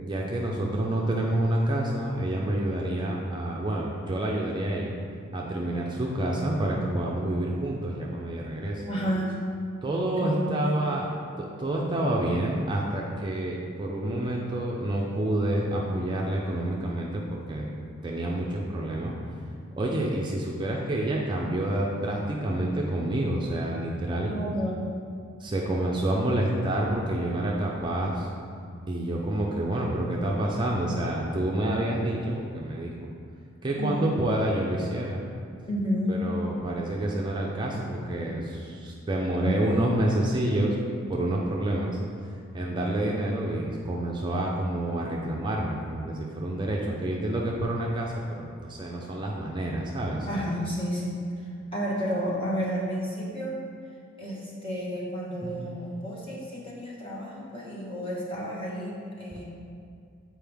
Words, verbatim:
Ya que nosotros no tenemos una casa, ella me ayudaría a, bueno, yo la ayudaría a ella a terminar su casa para que podamos vivir juntos ya cuando ella regrese. Ajá. Todo estaba, to- todo estaba bien hasta que por un momento no pude apoyarla económicamente porque tenía muchos problemas. Oye, y si supieras que ella cambió drásticamente conmigo, o sea, literal, Ujú. se comenzó a molestar porque yo no era capaz y yo como que, bueno, pero ¿qué está pasando? O sea, tú me habías dicho, porque me dijo, que cuando pueda yo lo hiciera, Ujú. pero parece que ese no era el caso porque s- demoré unos mesecillos por unos problemas en darle dinero y comenzó a como a reclamarme, como que si fuera un derecho, que yo entiendo que es para una casa, pero no sé, no son las maneras, ¿sabes? Ajá, sí, sí. A ver, pero, a ver, al principio, este, cuando vos sí, sí tenías trabajo, pues, y, o estabas ahí, eh,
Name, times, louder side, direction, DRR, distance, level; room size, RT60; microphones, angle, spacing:
voice 1, 0.0-5.0 5.3-8.8 9.8-11.1 11.4-17.7 18.0-19.1 19.8-24.3 25.4-28.3 28.9-33.1 33.6-35.2 36.1-40.7 41.1-42.0 42.5-50.3 55.4-55.7, right 1 dB, 25° right, -2 dB, 0.5 m, -28 dB
voice 2, 8.9-9.4 10.1-10.7 14.4-14.5 24.3-24.9 33.8-34.1 35.7-36.2 38.2-38.3 39.4-39.5 40.6-40.9 50.3-53.6 54.2-59.4, equal, 25° left, -5 dB, 1.3 m, -31 dB
7.6 x 4.5 x 3.5 m, 2.3 s
head